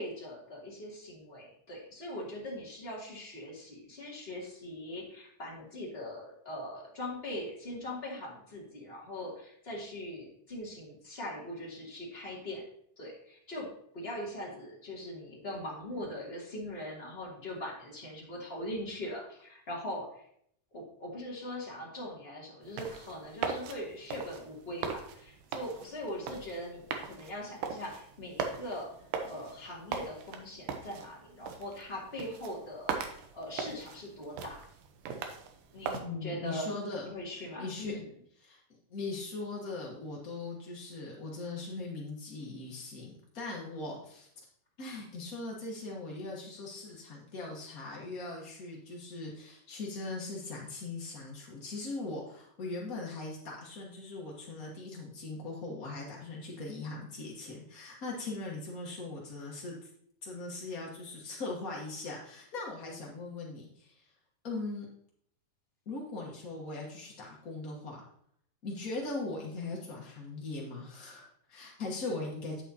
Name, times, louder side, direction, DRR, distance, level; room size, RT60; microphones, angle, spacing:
voice 1, 0.0-12.6 13.0-13.7 13.9-20.2 20.7-28.9 29.2-34.6 35.1-35.3 35.7-36.7 37.0-38.1, left 1 dB, 20° left, -4 dB, 2.2 m, -41 dB
sound 1, 22.6-36.0, right 6 dB, 90° right, 2.6 m, -40 dB
voice 2, 35.9-37.0 37.3-37.9 38.4-38.6 38.9-44.3 44.8-59.9 60.2-64.1 64.4-64.8 65.9-68.0 68.6-72.6, left 3 dB, 75° left, -2 dB, 0.8 m, -40 dB
8.8 x 8.3 x 2.8 m, 0.68 s
omnidirectional pair, 3.8 m